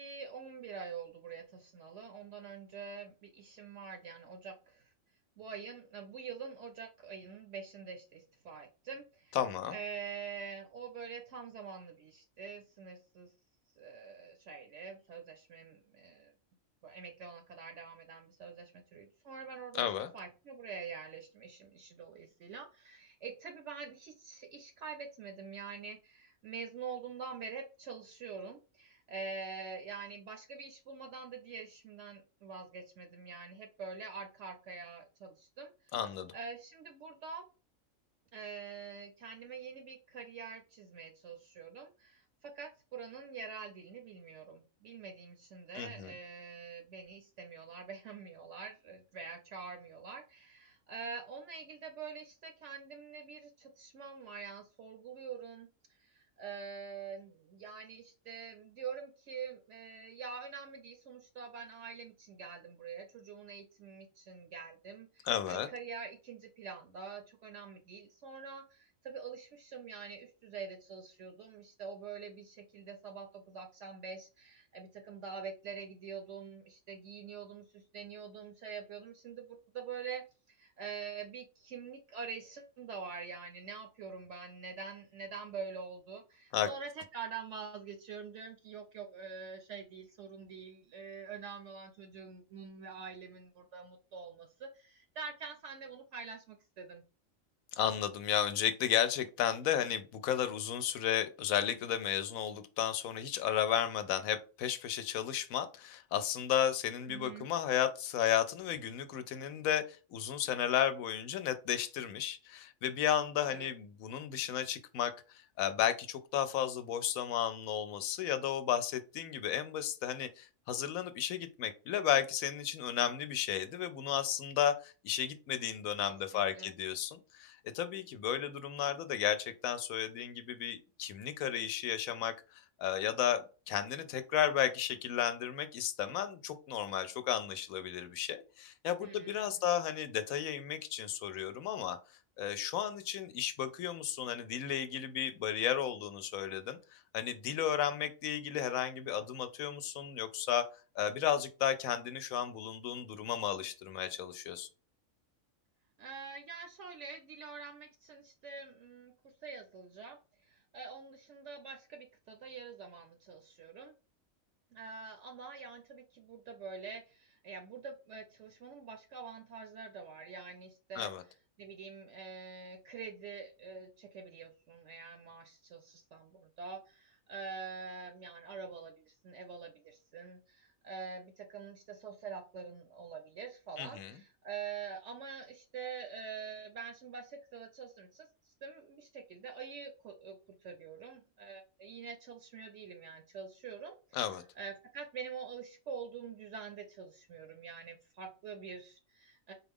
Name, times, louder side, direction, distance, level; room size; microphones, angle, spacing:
voice 1, 0.0-4.9 5.4-9.4 9.7-13.3 13.8-16.3 16.8-35.9 36.3-37.5 38.3-97.0 107.1-107.5 113.5-113.7 126.1-126.7 139.0-139.5 156.0-159.1 159.4-160.2 160.4-163.9 164.7-171.1 171.6-199.5, right 6 dB, 65° right, 0.9 m, -46 dB
voice 2, 9.3-9.8 19.7-20.1 35.9-36.3 45.7-46.1 65.2-65.7 86.5-86.7 97.8-142.0 142.4-150.7 151.0-154.7 171.0-171.2 183.8-184.1 194.1-194.4, left 10 dB, 85° left, 1.0 m, -33 dB
4.2 x 2.4 x 3.4 m
omnidirectional pair, 1.4 m